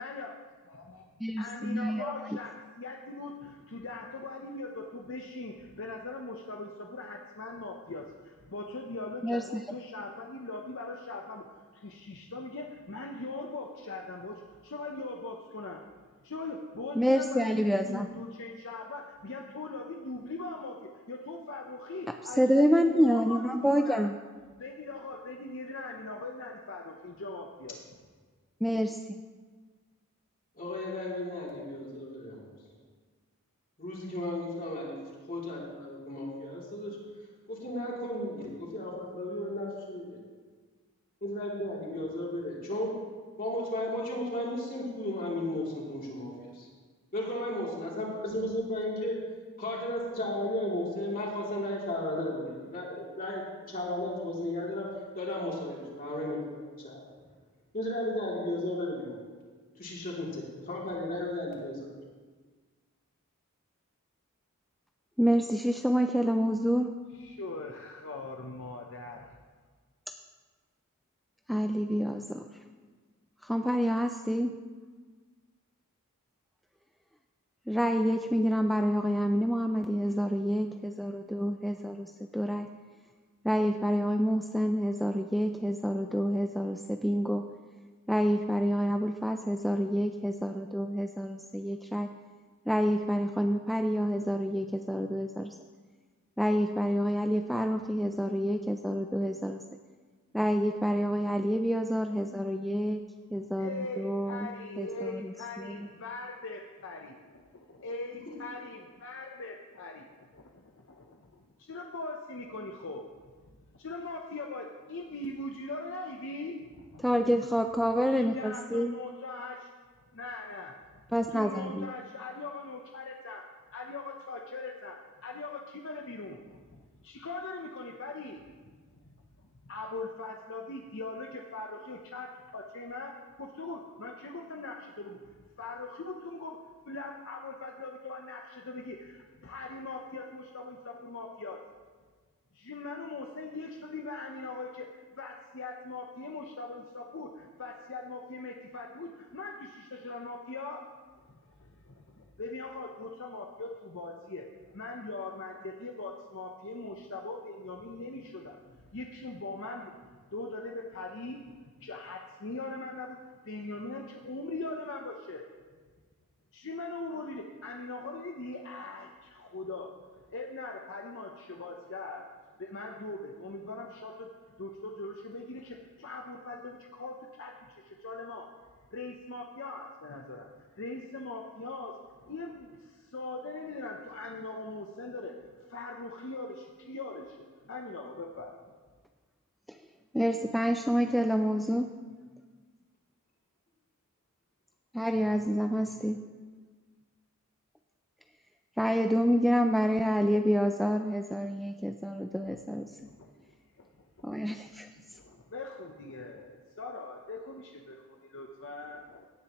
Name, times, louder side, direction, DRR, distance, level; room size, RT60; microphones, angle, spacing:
voice 1, 0.0-0.3 0.7-1.0 1.4-11.4 11.7-15.8 16.2-20.8 21.1-24.1 24.6-28.0 67.2-69.3 103.4-113.0 113.5-117.1 118.1-119.7 120.1-121.0 121.3-123.4 123.7-128.8 129.0-133.1 133.4-135.2 135.6-136.6 136.9-141.6 142.5-144.9 145.1-150.8 151.3-154.5 154.7-158.6 158.9-163.2 163.4-165.4 166.5-169.9 170.3-172.2 172.6-174.3 174.6-178.5 178.9-180.5 180.8-181.9 182.2-187.4 187.6-188.5 202.5-202.6 203.0-203.3 203.8-203.9 204.2-204.5 205.1-207.9 208.2-209.3, left 3 dB, 60° left, 1 dB, 0.8 m, -41 dB
voice 2, 1.2-2.3 9.2-9.6 17.0-18.1 22.4-24.1 28.6-28.9 65.2-66.9 71.5-72.5 73.4-74.6 77.7-82.7 83.4-87.5 88.1-92.1 92.7-95.5 96.4-99.6 100.3-103.0 103.3-104.5 104.8-105.9 117.0-119.0 121.1-121.9 190.1-191.9 194.9-196.2 198.8-202.9 204.2-204.9, equal, ahead, 4 dB, 0.3 m, -28 dB
voice 3, 30.6-32.4 33.8-34.9 35.3-36.9 37.5-40.2 41.2-42.9 43.4-46.7 47.1-49.2 49.6-54.9 55.1-57.0 57.7-59.2 59.7-61.9, left 1 dB, 40° left, -4 dB, 3.0 m, -34 dB
17.0 x 10.0 x 3.0 m, 1.4 s
head